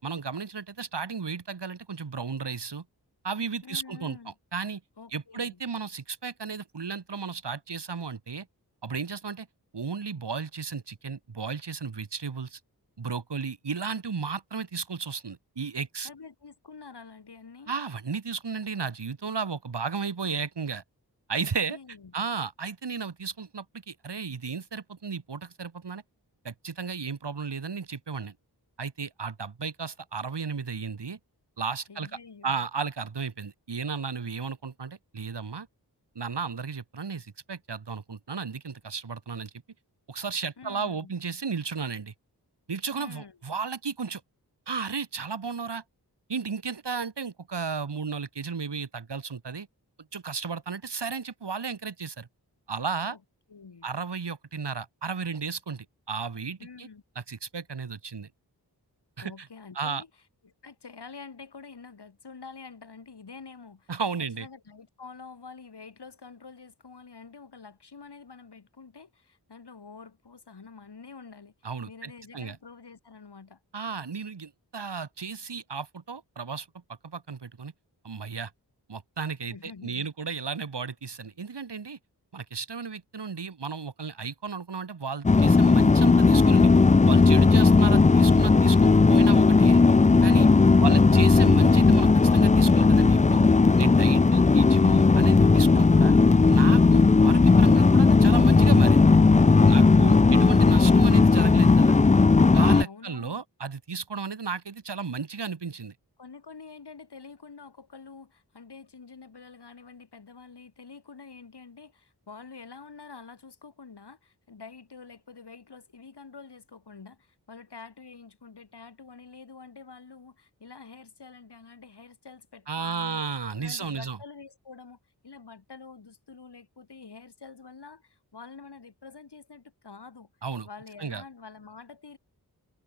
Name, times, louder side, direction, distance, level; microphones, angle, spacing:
voice 1, 0.0-2.8 3.2-4.8 5.1-8.5 8.8-9.5 9.7-12.6 13.0-16.1 17.7-20.8 21.3-21.8 22.1-26.0 26.4-28.3 28.8-31.2 31.6-32.1 32.4-35.7 36.1-39.5 40.1-42.1 42.7-44.2 44.7-45.8 46.3-49.7 50.1-52.3 52.7-53.2 53.8-56.9 57.1-58.3 59.2-59.3 59.7-60.0 63.9-64.5 71.6-72.6 73.7-76.7 77.0-77.7 78.0-78.5 78.9-82.0 82.3-86.7 87.0-89.8 90.2-90.5 90.8-93.5 93.8-96.1 96.5-99.1 99.7-101.9 102.5-105.9 122.7-124.2 130.4-130.7 131.0-131.2, right 5 dB, 90° right, 5.1 m, -34 dB
voice 2, 3.6-4.3 5.0-5.6 16.0-17.8 21.4-22.1 31.9-32.6 40.6-41.1 42.9-43.4 53.0-53.2 53.5-53.9 56.6-57.0 59.2-60.1 60.4-63.9 64.3-71.5 71.9-73.6 79.5-80.1 90.6-91.1 102.8-103.4 106.2-123.2 123.6-125.0 125.2-130.3 130.6-132.2, left 5 dB, 80° left, 5.9 m, -47 dB
sound 1, 85.2-102.8, left 4 dB, 20° left, 0.4 m, -17 dB
wide cardioid pair, 65°, 40 cm